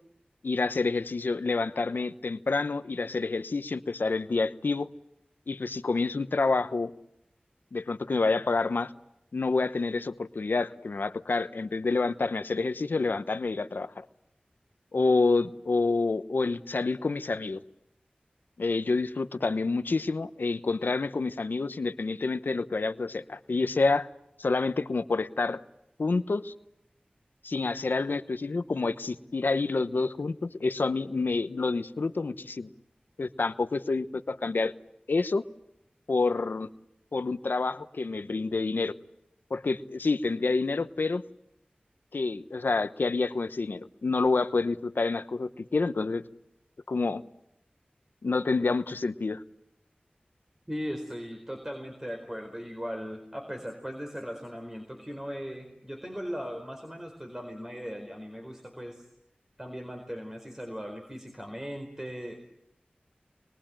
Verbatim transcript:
ir a hacer ejercicio, levantarme temprano, ir a hacer ejercicio, empezar el día activo. Y pues si comienzo un trabajo, de pronto que me vaya a pagar más, no voy a tener esa oportunidad, que me va a tocar, en vez de levantarme a hacer ejercicio, levantarme a ir a trabajar. O, o, o el salir con mis amigos. Eh, yo disfruto también muchísimo encontrarme con mis amigos independientemente de lo que vayamos a hacer. Así sea solamente como por estar juntos, sin hacer algo en específico, como existir ahí los dos juntos, eso a mí me lo disfruto muchísimo. Entonces tampoco estoy dispuesto a cambiar eso por, por un trabajo que me brinde dinero. Porque sí, tendría dinero, pero ¿qué, o sea, ¿qué haría con ese dinero? No lo voy a poder disfrutar en las cosas que quiero, entonces es como no tendría mucho sentido. Sí, estoy totalmente de acuerdo. Igual, a pesar pues de ese razonamiento que uno ve, yo tengo la, más o menos pues la misma idea. Y a mí me gusta pues también mantenerme así saludable físicamente.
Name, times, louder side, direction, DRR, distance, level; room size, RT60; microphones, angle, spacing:
voice 1, 0.4-4.9 5.5-6.9 7.7-8.9 9.3-14.0 14.9-17.6 18.6-24.1 24.4-25.6 26.0-26.5 27.4-32.7 33.2-34.7 35.1-35.4 36.1-36.7 37.1-38.9 39.5-41.2 42.1-46.2 46.9-47.2 48.2-49.4, left 3 dB, 85° left, 11 dB, 0.9 m, -28 dB
voice 2, 50.7-59.1 59.6-62.4, equal, 15° right, 3 dB, 4.4 m, -38 dB
26.0 x 22.0 x 8.9 m, 0.83 s
wide cardioid pair, 60°, 3 cm